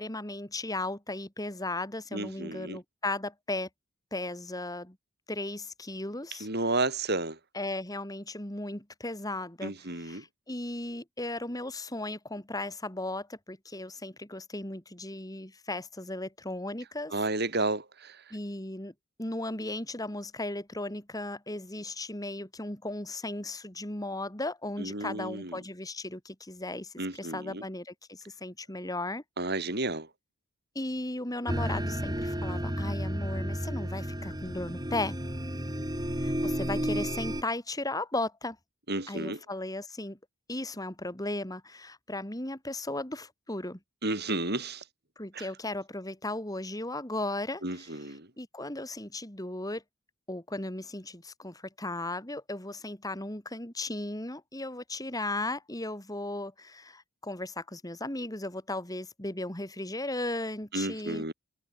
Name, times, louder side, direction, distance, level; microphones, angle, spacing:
voice 1, 0.0-3.7 4.1-5.0 5.3-6.5 7.5-17.1 18.3-18.9 19.2-29.2 30.7-35.2 36.2-38.6 39.1-40.2 40.5-43.8 45.2-47.9 48.4-49.8 50.3-61.2, left 2 dB, 15° left, 3.3 m, -36 dB
voice 2, 2.1-2.8 6.4-7.4 9.6-10.2 17.1-18.2 24.8-25.6 27.0-27.6 29.4-30.1 38.9-39.4 44.0-44.8 45.3-45.5 47.6-48.3 60.7-61.3, right 2 dB, 50° right, 5.7 m, -32 dB
sound 1, 31.5-37.4, equal, 20° right, 7.3 m, -32 dB
head